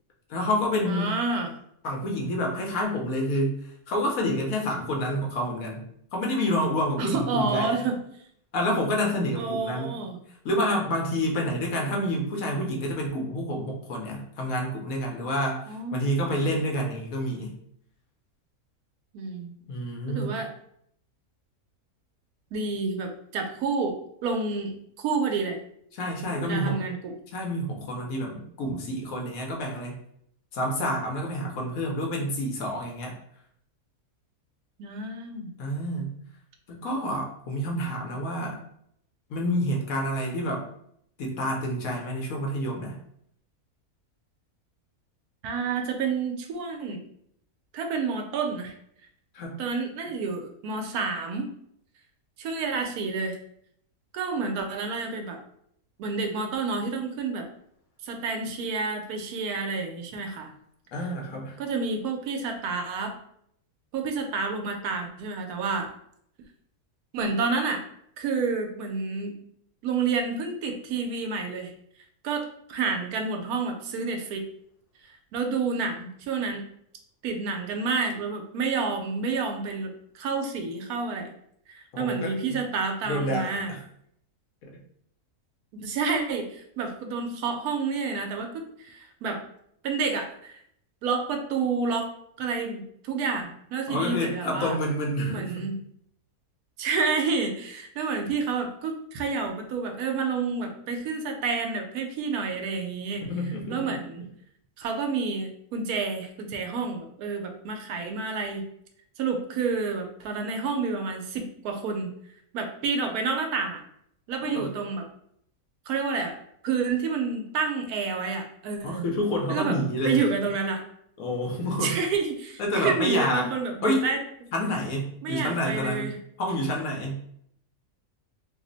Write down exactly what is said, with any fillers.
แล้วเขาก็เป็นอ่าฝั่งผู้หญิงที่แบบคล้ายๆผมเลยคือเขาก็สนิทกันแค่สามคนนั้นของเขาเหมือนกันเขาไม่ได้มีรวมรวมกับผู้หญิงอ๋กลุ่มใหญ่ออ่ะแล้วผมก็ดันสนิทกับอ๋อกลุ่มนั้นหรือว่าบางทีไปไหนด้วยกันถ้ามีผู้ชายผู้หญิงก็จะเป็นกลุ่มพวกผมหกคนเนี่ยทำงานกลุ่มด้วยกันหรือว่าอ๋อบางทีก็ไปเล่นด้วยกันอย่างนี้ก็มีอืมอืก็ถือว่ามดีแบบจับคู่ลงคู่พอดีเลยใช่ใช่ก็มีหกเวลาทำงานกลุ่มใช่มีหกคนบางทีแบบกลุ่มสี่คนอย่างเงี้ยก็แบ่งเลยสามสามแล้วก็ไปหาคนเพิ่มหรือว่าเป็นสี่สองอย่างเงี้ยอ่าอ่าแล้วก็ผมมีคำถามนะว่ามันมีเหตุการณ์อะไรที่แบบติดตาตึงใจไหมในช่วงมัธยมเนี่ยอ่าจะเป็นช่วงถ้าเป็นมอต้นนะตอนครับนั้นน่าจะอยู่มสามช่วงเวลาสี่เลยก็เหมือนตอนนั้นเราจะเป็นแบบเหมือนเด็กมอต้นเนาะที่ต้องขึ้นแบบสแตนเชียร์ไปเชียร์อะไรอย่างนี้ใช่ไหมคะ อ่าครับก็จะมีพวกพี่สตาฟพวกพี่สตาฟลงมาตามใช่ไหมคะแต่ว่าเหมือนตอนนั้นอ่ะคือเหมือนโรงเรียนเพิ่งติดทีวีใหม่เลยก็หารกันหมดห้องแบบซื้อเน็ตฟลิกแล้วดูหนังช่วงนั้นติดหนังกันมากแล้วแบบไม่ยอมไม่ยอมเป็นเข้าสีเข้าอะไรอ๋อแล้วเหมือนก็มีพี่สตาฟตามโดนด่ามา ใช่แบบโดนเคาะห้องเนี่ยนะแต่ว่าก็แบบเป็นเด็กอะล็อกประตูล็อกอะไรทุกอย่างแล้วทีนี้อ๋อก็คือเหมือนแบบว่าทำตัวมึนเหมือนใช่แล้วเหมือนพี่เขาแบบก็เขย่าประตูแบบเออมาลงแบบไปขึ้นสแตนแบบให้พี่หน่อยอะไรอย่างนี้แล้วเหมือนเขาก็มีกุญแจกุญแจห้องแบบเออแบบมาไขมาอะไรสรุปคือแบบตอนนั้นในห้องมีประมาณสิบกว่าคนแบบปีนออกไปนอกหน้าต่างอะแล้วไปอยู่ตรงแบบ เขาเรียกว่าอะไรอะพื้นที่มันตั้งแอร์ไว้อะเออๆอ๋อคือทุกคนเขาก็หนีแล้วก็แบบเลยไปอยู่กันตรงนั้นอะ โอ้ ใช่น่าจะแบบไม่อยากก็หนีกันบางคนแบบอเฮ้ยยู่ได้ชั้นไหนอไม่ยู่ชั้นไหนอยากไปตอนนั้นเลยห้องอยู่ชั้นไหน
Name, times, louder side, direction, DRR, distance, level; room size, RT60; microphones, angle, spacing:
voice 1, 0.3-1.2 1.8-7.8 8.5-10.0 10.3-17.6 19.7-20.3 26.0-26.8 27.3-30.0 30.5-33.2 35.6-36.1 36.7-38.6 39.3-40.7 41.2-43.0 49.3-49.6 60.9-61.6 81.9-82.6 83.0-83.8 84.6-84.8 93.9-95.7 103.2-104.0 114.4-114.7 118.8-120.2 121.2-122.0 122.6-123.5 123.8-124.1 124.5-127.2, equal, 70° left, 0 dB, 1.1 m, -28 dB
voice 2, 0.8-1.5 7.0-8.0 9.4-10.2 15.7-16.5 19.1-19.5 20.1-20.5 22.5-24.7 25.0-25.6 26.4-27.1 28.6-28.8 34.8-35.5 45.4-47.0 47.7-48.7 49.6-51.5 52.4-53.4 54.1-55.4 56.0-57.5 58.0-60.5 61.6-63.2 63.9-65.9 67.1-67.9 68.2-69.4 69.8-71.7 72.2-74.5 75.3-76.6 77.2-81.3 81.7-83.7 85.7-89.4 89.8-90.6 91.0-92.1 92.4-94.8 95.2-95.8 96.8-103.2 103.7-104.3 104.8-108.7 109.2-112.1 112.5-113.8 114.3-115.0 115.9-116.4 116.6-119.0 119.5-119.8 120.0-120.8 121.8-124.2 125.2-126.2, right 4 dB, 80° right, 4 dB, 1.1 m, -29 dB
2.9 x 2.0 x 3.8 m, 0.70 s
omnidirectional pair, 1.6 m